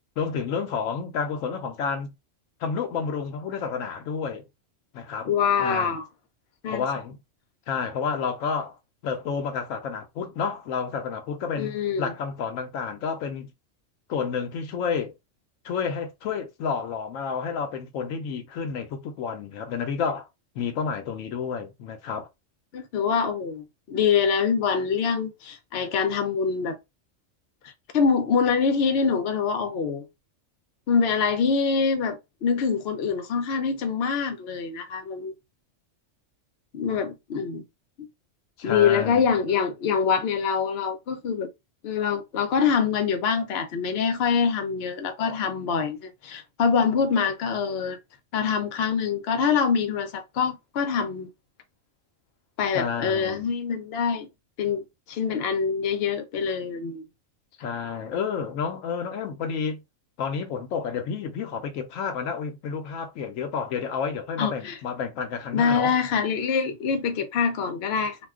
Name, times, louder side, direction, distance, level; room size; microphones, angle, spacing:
voice 1, 0.2-2.1 2.6-4.4 4.9-5.3 5.6-6.0 6.7-7.2 7.7-8.8 9.0-13.5 14.1-15.1 15.6-20.3 20.5-22.3 38.6-39.3 52.7-53.5 57.6-59.8 60.2-66.0, left 6 dB, 90° left, 1.0 m, -30 dB
voice 2, 5.2-6.0 6.6-6.8 11.6-12.1 22.7-26.8 27.6-30.0 30.9-35.3 36.7-37.6 38.6-41.5 41.8-48.0 48.3-51.3 52.6-54.3 54.6-57.0 64.4-64.8 65.5-68.2, left 6 dB, 60° left, 0.8 m, -25 dB
2.5 x 2.2 x 3.6 m
omnidirectional pair, 1.3 m